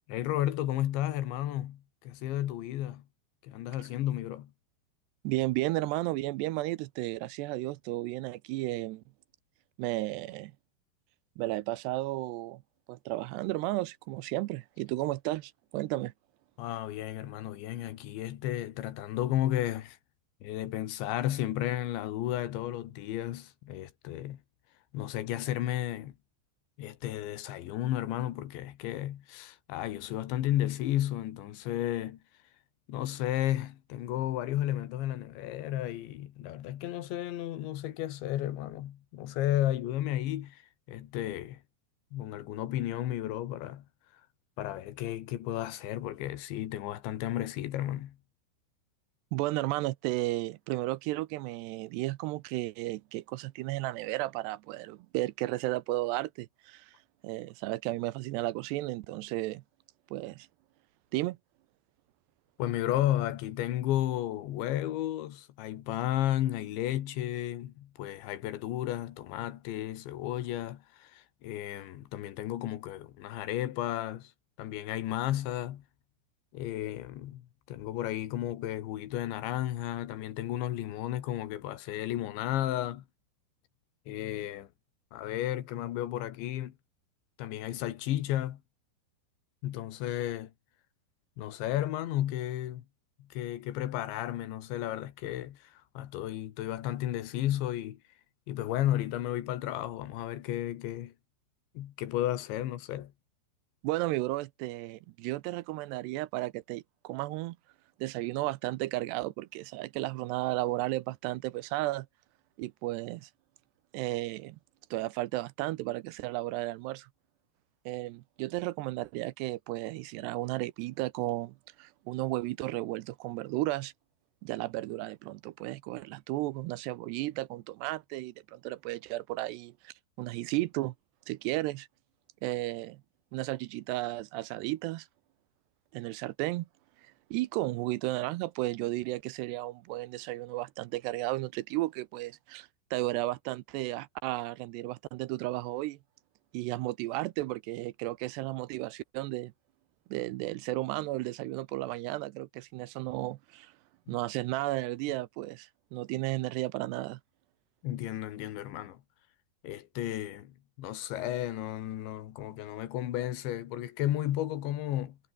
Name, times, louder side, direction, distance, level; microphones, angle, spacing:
voice 1, 0.1-3.0 3.4-4.5 16.6-20.0 20.4-24.4 24.9-26.2 26.8-32.2 32.9-40.6 40.9-41.6 42.1-43.9 44.6-48.2 62.6-74.3 74.6-75.8 76.5-83.1 84.1-84.7 85.1-86.8 87.4-88.6 89.6-90.5 91.4-92.9 93.2-98.0 98.5-101.1 101.8-103.1 154.1-154.2 157.8-159.0 159.6-165.2, left 13 dB, 90° left, 4.0 m, -33 dB
voice 2, 5.2-9.0 9.8-10.5 11.4-12.6 12.9-16.1 49.3-57.0 57.2-59.6 60.1-60.5 61.1-61.4 103.8-107.6 108.0-112.1 112.6-113.3 113.9-114.6 114.9-117.1 117.9-123.9 124.4-130.9 131.3-131.9 132.4-133.0 133.3-135.1 135.9-136.7 137.3-146.0 146.5-149.5 150.1-153.7 154.1-157.2, right 18 dB, 80° right, 2.7 m, -33 dB
omnidirectional pair, 5.1 m